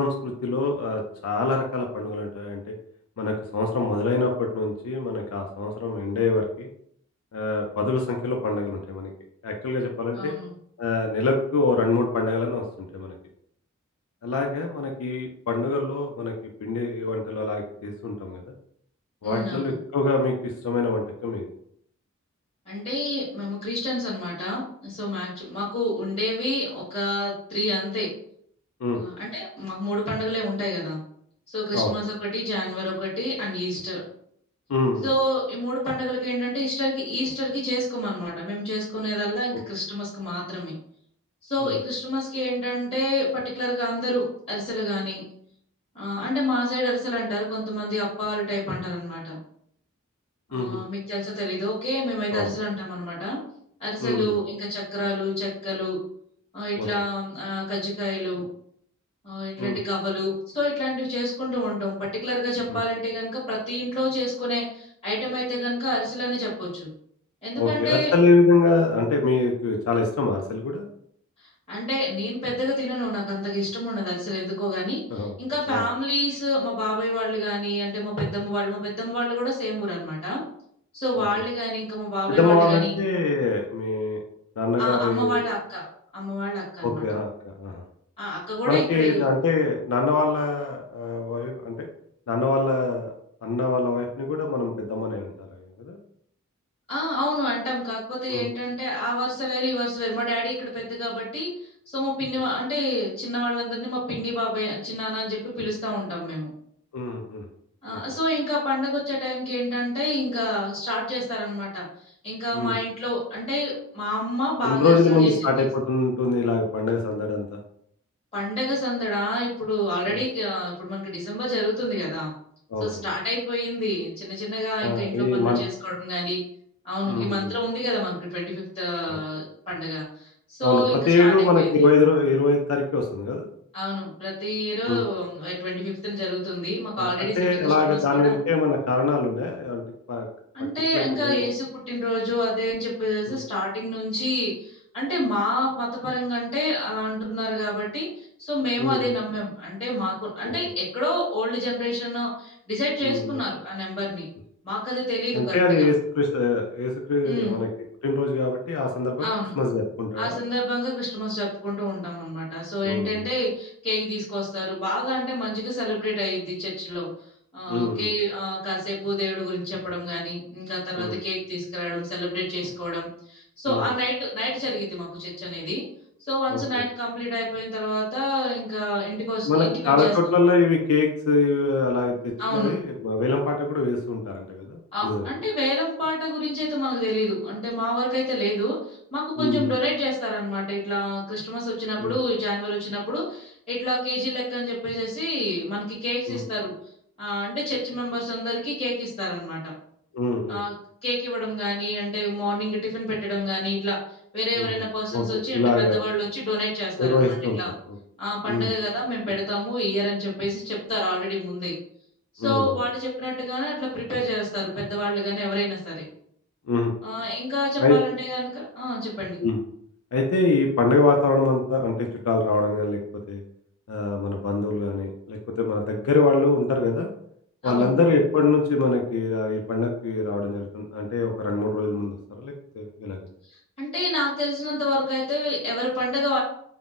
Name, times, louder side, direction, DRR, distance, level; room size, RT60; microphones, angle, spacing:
voice 1, 0.0-2.6 3.2-6.7 7.3-9.1 9.4-10.3 10.8-12.6 12.9-13.1 14.2-16.3 16.6-18.4 19.2-20.3 20.6-21.5 28.8-29.0 31.7-31.9 34.7-35.1 50.5-50.8 52.3-52.5 54.0-54.4 56.8-56.9 59.6-59.8 62.7-62.8 67.6-70.9 75.1-75.3 75.7-75.8 82.3-84.2 84.6-85.4 86.8-87.8 88.7-91.7 92.3-93.1 93.4-95.5 95.8-96.0 98.3-98.5 106.9-107.5 107.9-108.0 112.5-112.7 114.6-117.5 120.1-120.2 122.7-122.9 124.8-125.6 127.1-127.5 129.0-129.2 130.6-133.5 134.9-135.0 137.0-139.8 140.1-140.3 140.9-141.4 143.3-143.4 148.8-149.1 150.4-150.5 153.0-153.4 155.3-157.7 158.0-159.3 159.6-160.4 162.8-163.3 167.7-168.1 171.0-171.2 173.7-173.9 176.5-176.6 179.4-185.3 189.4-189.7 192.0-192.1 196.3-196.4 200.1-200.6 204.6-204.8 205.1-205.2 205.5-206.0 207.0-207.6 208.5-208.7 212.4-212.7 216.7-216.9 217.8-218.0 219.4-219.6 220.1-223.0 223.3-223.4 223.9-227.1 227.6-233.2, left 3 dB, 85° left, 3 dB, 0.4 m, -23 dB
voice 2, 10.1-10.5 19.2-19.8 22.6-28.1 28.9-31.0 31.5-34.0 35.0-40.8 41.4-45.2 45.9-49.4 50.5-53.4 53.8-56.0 56.5-58.4 59.2-66.9 67.4-68.1 71.7-80.4 80.9-82.9 84.8-85.8 86.1-87.0 88.2-89.3 96.9-101.5 101.9-106.5 107.8-111.9 112.2-115.3 118.3-122.3 122.8-126.4 126.8-131.7 133.7-138.4 140.5-154.3 154.6-155.9 157.2-157.5 159.2-159.5 160.1-167.1 167.5-175.8 176.2-180.1 182.4-182.7 184.9-196.7 197.2-199.7 200.5-200.7 201.0-204.0 204.3-207.7 208.2-211.7 212.3-216.1 217.0-219.4 227.6-227.9 233.8-236.4, left 1 dB, 25° left, -8 dB, 1.5 m, -28 dB
3.6 x 2.0 x 2.4 m, 0.66 s
head